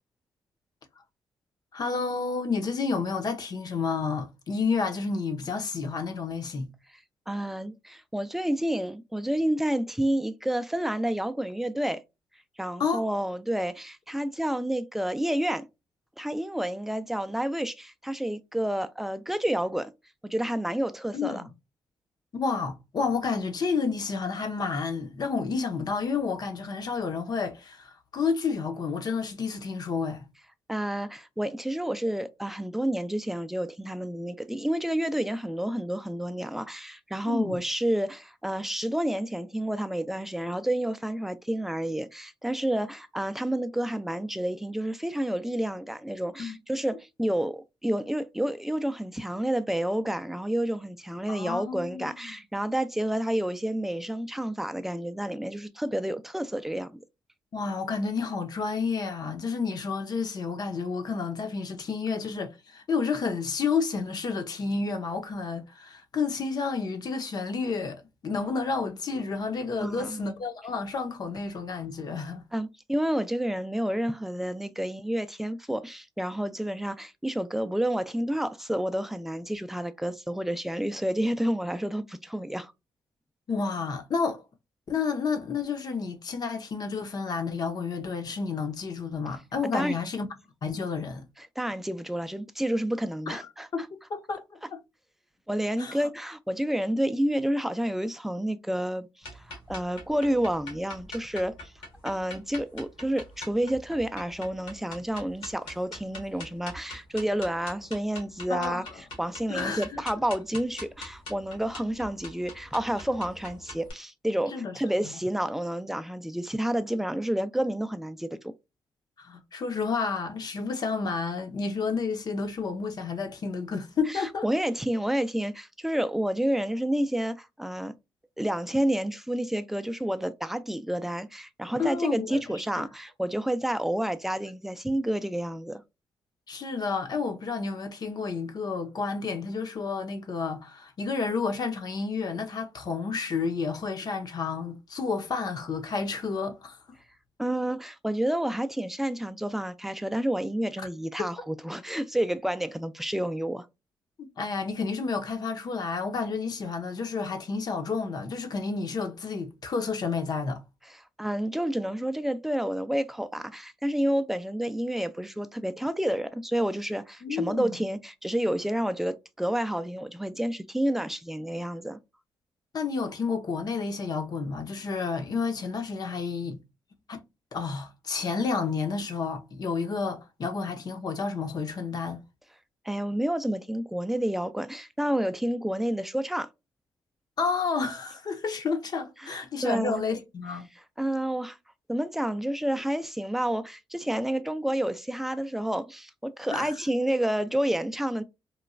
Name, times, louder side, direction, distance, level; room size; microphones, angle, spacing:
voice 1, 1.7-6.7 12.8-13.0 21.1-21.5 22.3-30.2 37.3-37.6 46.4-46.6 51.3-52.4 57.5-72.5 83.5-84.4 84.9-90.3 90.6-91.2 93.3-94.8 95.8-96.1 108.5-108.8 109.5-110.0 114.5-114.8 115.0-115.2 119.2-124.4 131.8-132.8 136.5-146.8 154.4-160.6 167.2-167.8 172.7-176.6 177.1-177.2 177.5-182.2 187.4-190.7 196.5-196.7, left 5 dB, 50° left, 0.7 m, -30 dB
voice 2, 7.3-12.0 12.6-15.6 16.2-19.9 20.2-21.4 30.7-56.9 69.8-70.2 72.5-82.7 89.6-90.0 91.4-93.9 95.5-99.1 99.3-101.7 102.0-118.5 124.1-127.9 128.4-135.8 147.4-153.6 160.9-172.0 182.9-186.5 189.2-189.3 189.6-190.0 191.0-191.6 191.9-198.2, right 1 dB, 5° right, 0.4 m, -29 dB
sound 1, 99.2-113.9, left 2 dB, 90° left, 1.3 m, -43 dB
3.0 x 2.2 x 2.4 m
cardioid pair, 70°, 9 cm